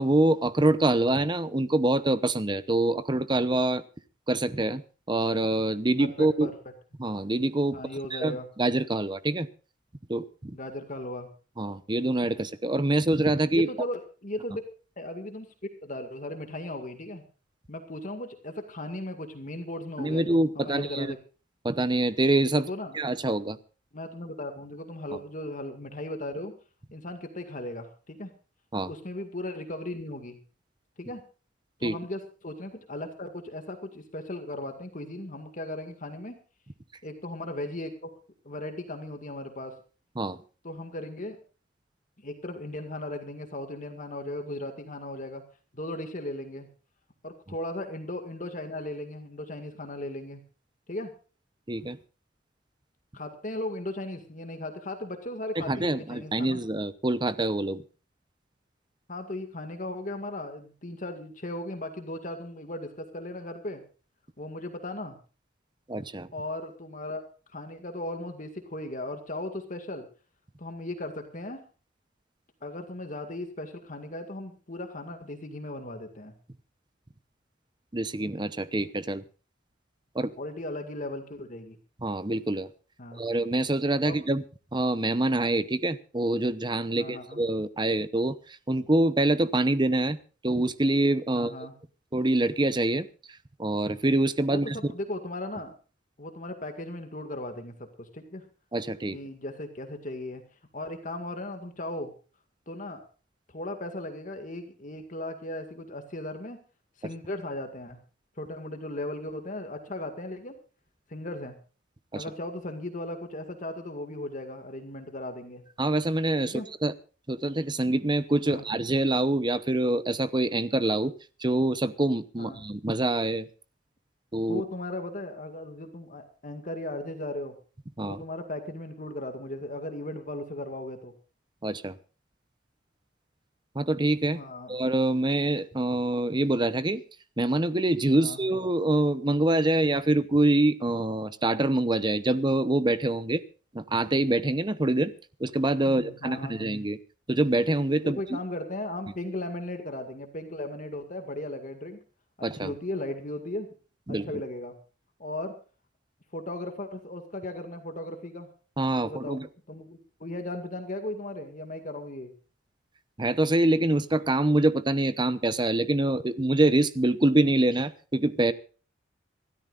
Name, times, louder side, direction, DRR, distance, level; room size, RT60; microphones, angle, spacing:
voice 1, 0.0-3.8 4.3-4.8 5.1-6.5 7.0-7.8 8.1-9.5 10.1-10.5 11.6-13.7 20.0-21.1 21.6-22.7 22.9-23.6 28.7-28.9 31.8-32.0 40.2-40.4 51.7-52.0 55.6-57.8 65.9-66.3 77.9-79.2 80.1-80.3 82.0-82.7 83.2-84.4 84.7-88.4 88.7-90.2 90.4-91.5 92.1-93.1 93.6-94.8 98.7-99.2 112.1-112.2 115.8-116.9 117.3-121.1 121.4-123.5 124.3-124.6 128.0-128.2 131.6-131.9 133.7-134.4 134.7-137.0 137.4-143.4 143.7-145.1 145.4-147.0 147.3-148.4 152.4-152.7 154.1-154.3 158.8-159.5 163.2-168.5, right 2 dB, 25° right, 14 dB, 0.8 m, -25 dB
voice 2, 6.0-6.5 7.7-8.5 10.5-11.3 13.5-14.6 15.0-15.5 15.8-17.2 17.7-21.2 22.6-23.0 23.9-26.5 26.9-28.3 28.9-30.4 31.0-31.2 31.8-36.4 37.0-38.1 38.4-39.8 40.6-41.4 42.2-45.4 45.7-46.7 47.2-50.4 50.9-51.1 53.1-56.6 59.1-63.8 64.4-65.2 66.3-67.2 67.5-70.1 70.6-71.6 72.6-76.3 80.2-81.8 83.0-83.2 84.0-84.2 87.0-87.4 91.3-91.7 94.5-95.7 96.2-98.5 99.1-100.4 100.7-102.1 102.7-103.0 103.5-106.6 107.0-108.0 108.4-110.5 111.1-111.6 112.1-115.6 116.5-116.7 118.5-118.6 122.4-122.6 124.5-127.6 128.0-131.1 134.3-134.8 138.2-138.4 145.9-146.7 148.0-152.0 152.4-153.7 154.1-154.7 155.2-155.5 156.3-158.5 159.0-159.4 159.7-162.3, left 1 dB, 40° left, 6 dB, 2.0 m, -37 dB
26.5 x 13.0 x 2.5 m, 0.36 s
head